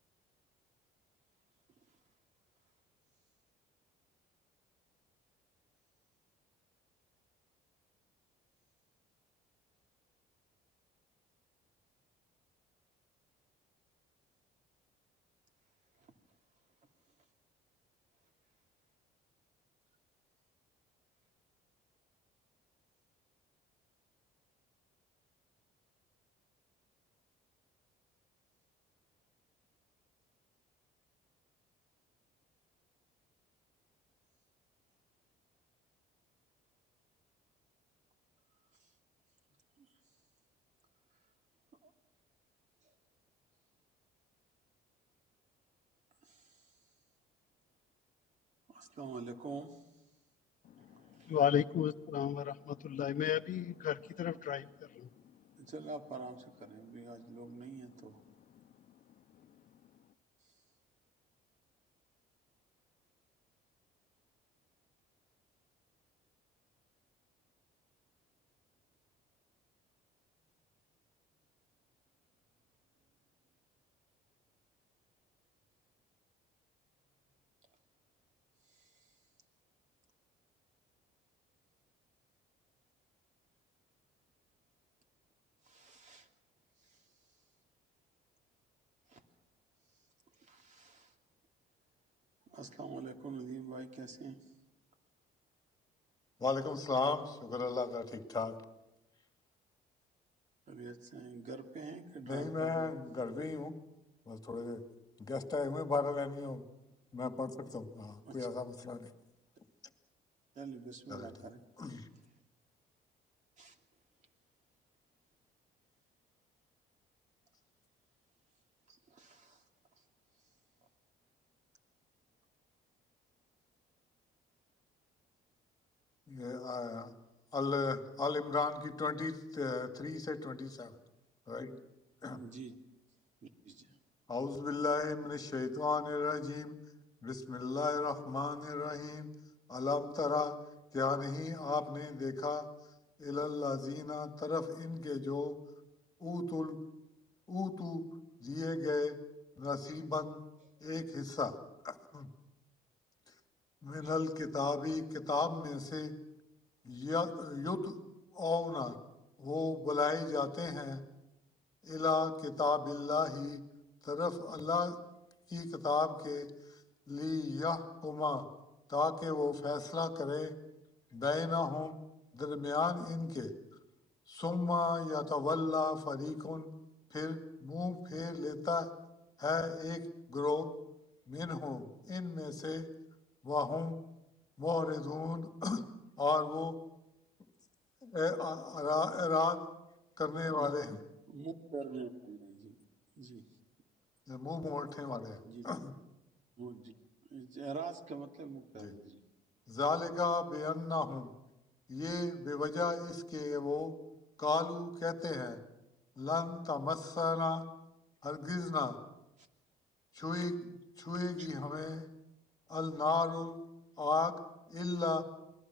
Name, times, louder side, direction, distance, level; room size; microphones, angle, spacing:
voice 1, 46.2-46.7 48.7-49.8 50.9-51.4 55.6-58.2 60.4-60.5 78.7-79.1 85.6-86.3 86.8-87.0 89.1-89.2 90.4-91.1 92.5-94.5 100.7-103.0 108.2-108.5 110.5-111.6 113.6-113.8 118.9-119.6 120.0-120.1 132.2-132.7 133.4-133.9 154.0-154.1 191.3-192.8 193.2-193.4 195.4-195.7 196.6-196.9 197.3-199.2 209.4-209.5 211.4-211.5, right 4 dB, 45° right, 2.9 m, -46 dB
voice 2, 51.3-54.7 54.9-55.1, left 9 dB, 50° left, 0.9 m, -33 dB
voice 3, 96.4-98.6 102.3-103.7 104.3-104.8 105.3-106.6 107.1-109.1 111.1-111.3 111.8-112.0 126.3-127.1 127.5-130.9 131.5-131.7 132.2-132.4 134.3-136.8 137.2-139.3 139.7-140.6 140.9-142.7 143.2-145.6 146.2-146.8 147.5-148.0 148.4-149.2 149.6-150.4 150.8-151.6 151.8-152.3 153.8-156.1 156.8-158.0 158.3-159.0 159.4-161.0 161.8-163.6 164.0-165.0 165.5-166.5 167.1-168.4 168.9-170.5 171.1-172.0 172.3-173.5 174.3-176.7 177.1-178.9 179.4-180.7 181.3-182.9 183.4-184.0 184.6-185.8 186.2-186.8 188.0-189.6 190.2-191.0 194.3-195.4 195.6-195.9 198.8-198.9 199.7-201.3 201.9-203.9 204.4-205.6 206.2-207.7 208.2-209.0 210.2-210.6 211.0-212.0 212.7-213.6 214.0-214.4 214.7-215.2, left 3 dB, 20° left, 2.4 m, -35 dB
28.5 x 21.0 x 6.3 m
cardioid pair, 110°, 17 cm